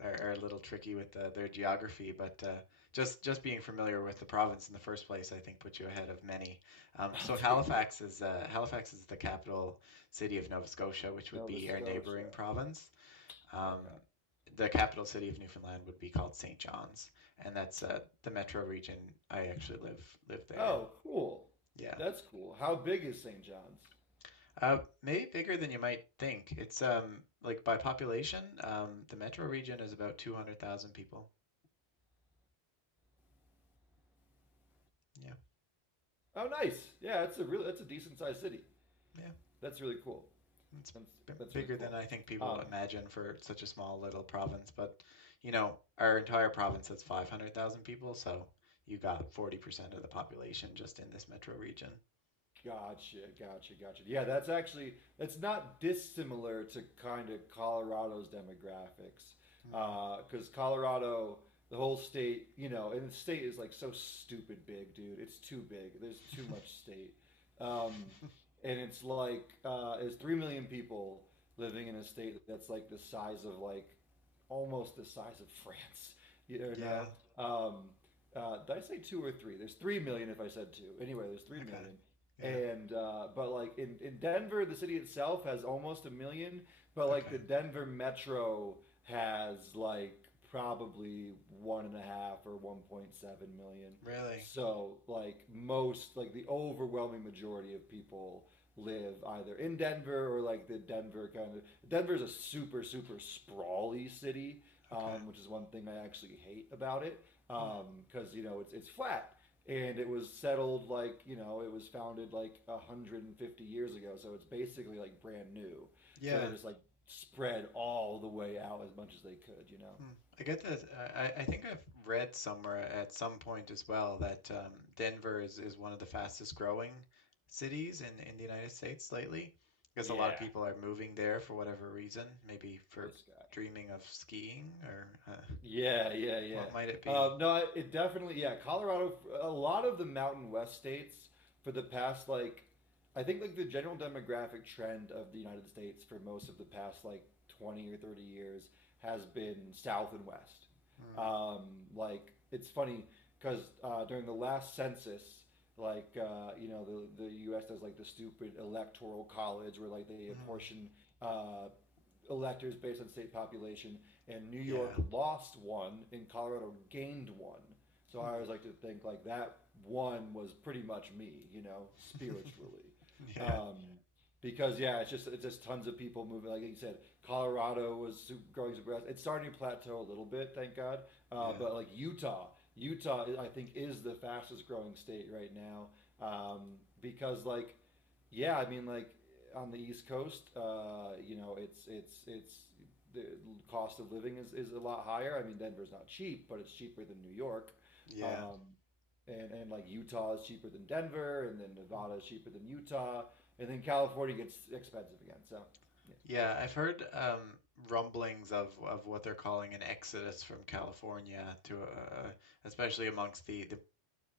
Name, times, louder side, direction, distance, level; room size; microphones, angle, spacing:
voice 1, 0.0-14.0 14.5-20.7 21.8-22.0 24.2-31.2 35.1-35.3 39.1-39.3 40.7-40.8 41.3-48.5 48.9-52.0 59.6-59.9 66.1-66.7 67.9-68.0 76.7-77.1 81.5-81.9 82.4-82.6 94.0-94.5 105.1-105.2 107.6-107.7 116.2-116.5 120.0-127.0 127.5-129.5 130.0-133.1 133.5-135.6 136.5-137.2 151.0-151.3 160.3-160.6 164.7-165.0 168.2-168.4 172.0-172.4 173.2-173.6 181.4-181.6 198.1-198.5 201.9-202.1 206.2-213.8, left 4 dB, 60° left, 1.3 m, -40 dB
voice 2, 7.1-7.6 11.3-12.4 13.3-13.7 20.6-21.5 22.0-23.9 36.3-38.7 39.6-40.3 40.9-41.1 41.4-41.9 42.4-42.7 52.6-71.3 71.6-73.9 74.5-77.9 78.3-82.0 82.4-116.7 117.1-120.0 130.0-130.5 133.0-133.5 135.6-136.8 137.1-142.6 143.1-150.7 151.1-155.4 155.8-161.8 162.2-167.7 168.1-172.9 173.4-173.9 174.4-187.8 188.3-192.9 193.1-198.7 199.3-205.7 206.0-206.1, left 1 dB, ahead, 0.6 m, -41 dB
13.0 x 4.7 x 2.5 m
omnidirectional pair, 1.1 m